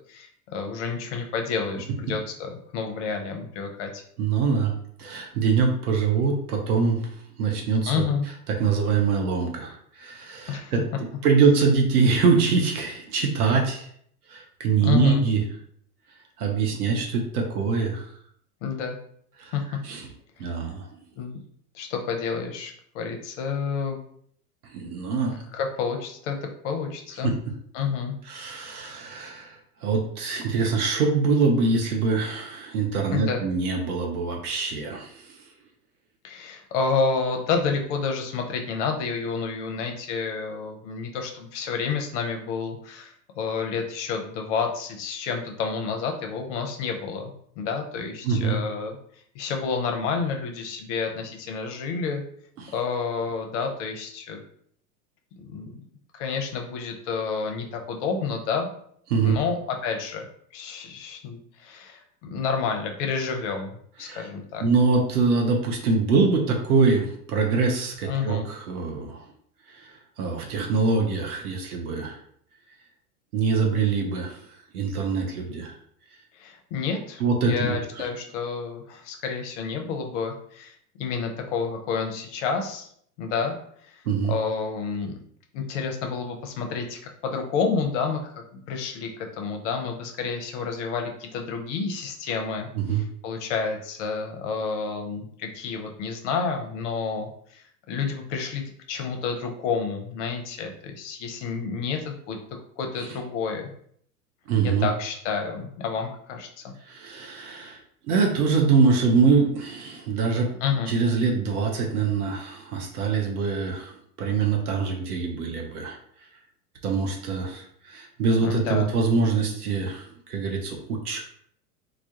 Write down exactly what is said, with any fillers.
э, уже ничего не поделаешь, придется к новым реалиям привыкать. Ну да. Денек поживут, потом начнется Мгм. так называемая ломка. Это придется детей учить к читать Мгм. книги, объяснять, что это такое. Да. Да. М, что поделаешь, как говорится, Но как получится, так так получится. Мгм. а вот интересно, что было бы, если бы интернета Да. не было бы вообще? А, да, далеко даже смотреть не надо. И он, и он, знаете, э, не то чтобы все время с нами был, э, лет еще двадцать с чем-то тому назад его у нас не было. Да, то есть, Мгм. э, и всё было нормально, люди себе относительно жили. Э, да, то есть, э, м, конечно, будет, э, не так удобно, да, Мгм. но опять же, нормально, переживем, скажем так. Но вот, э, допустим, был бы такой прогресс, Мгм. скачок, э, а, в технологиях, если бы не изобрели бы интернет люди. Нет, Вот это я вот. считаю, что, скорее всего, не было бы именно такого, какой он сейчас, да. Мгм. Ам, интересно было бы посмотреть, как по-другому, да, мы как бы пришли к этому, да. Мы бы, скорее всего, развивали какие-то другие системы, Мгм. получается, ам, какие вот не знаю, но люди бы пришли к чему-то другому, знаете. То есть если н не этот путь, то какой-то другой. Я Мгм. так считаю. А вам как кажется? Да, я тоже думаю, что мы даже Мгм. через лет двадцать, наверно, остались бы примерно там же, где и были бы. Потому что без вот этой вот Да. возможности, как говорится, уч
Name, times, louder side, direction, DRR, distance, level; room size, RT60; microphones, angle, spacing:
voice 1, 0.1-4.0 7.9-8.3 10.5-10.7 14.8-15.2 18.6-19.0 19.5-19.8 20.4-20.5 21.2-21.4 21.7-24.0 25.5-26.4 26.6-27.3 27.7-28.2 33.1-33.4 36.2-49.0 49.3-52.2 52.7-54.4 55.4-55.8 56.1-58.7 59.2-60.3 60.5-64.6 68.1-68.5 76.3-82.9 83.2-83.5 83.8-85.2 85.5-88.2 88.7-102.4 102.8-103.7 104.6-106.7 110.6-110.9 118.4-118.9, left 5 dB, 50° left, 4 dB, 0.6 m, -29 dB
voice 2, 4.2-7.1 7.4-7.9 8.6-10.8 11.2-13.9 14.3-15.4 16.4-18.1 19.4-19.5 19.8-20.1 20.4-20.9 24.7-25.3 27.2-27.3 28.3-35.4 48.2-48.6 52.6-52.7 59.1-59.4 64.0-64.3 64.6-69.2 69.7-69.9 70.2-72.2 73.3-74.4 74.7-75.7 77.2-78.1 84.1-84.3 92.8-93.0 104.5-104.9 106.9-107.8 108.1-110.5 110.9-113.9 114.2-116.0 116.8-121.2, right 4 dB, 70° right, 1 dB, 0.7 m, -24 dB
2.2 x 2.1 x 2.8 m, 0.64 s
hypercardioid pair, 90°, 46 cm